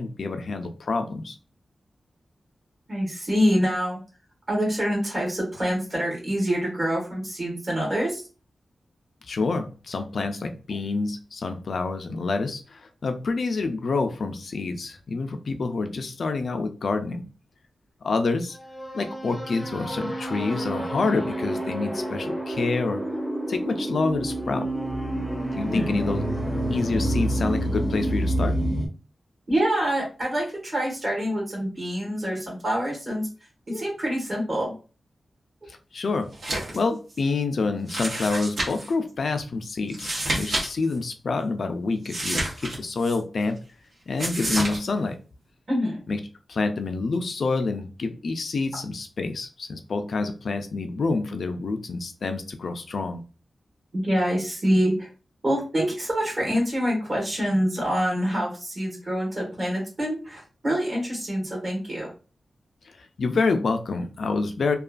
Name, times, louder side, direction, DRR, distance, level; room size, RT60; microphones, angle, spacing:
voice 1, 0.0-1.4 9.3-17.2 18.0-18.6 18.9-23.0 23.5-24.7 25.5-26.2 26.7-28.5 35.9-36.3 36.7-43.6 44.1-45.2 46.1-46.2 46.5-53.2 63.2-64.8, left 3 dB, 65° left, 6 dB, 0.4 m, -27 dB
voice 2, 2.9-4.0 4.5-8.2 25.6-26.0 29.5-33.3 33.7-34.7 45.7-46.0 53.9-55.1 55.4-62.1, equal, 40° right, -2 dB, 1.4 m, -26 dB
sound 1, 18.6-28.9, right 1 dB, ahead, 0.7 m, -28 dB
sound 2, 36.3-36.8 37.1-37.2 37.9-38.9 39.9-40.7 40.9-41.0 42.0-43.2 44.2-44.8, right 1 dB, 90° right, 1.0 m, -29 dB
2.9 x 2.3 x 2.4 m, 0.36 s
wide cardioid pair, 140°, 0 cm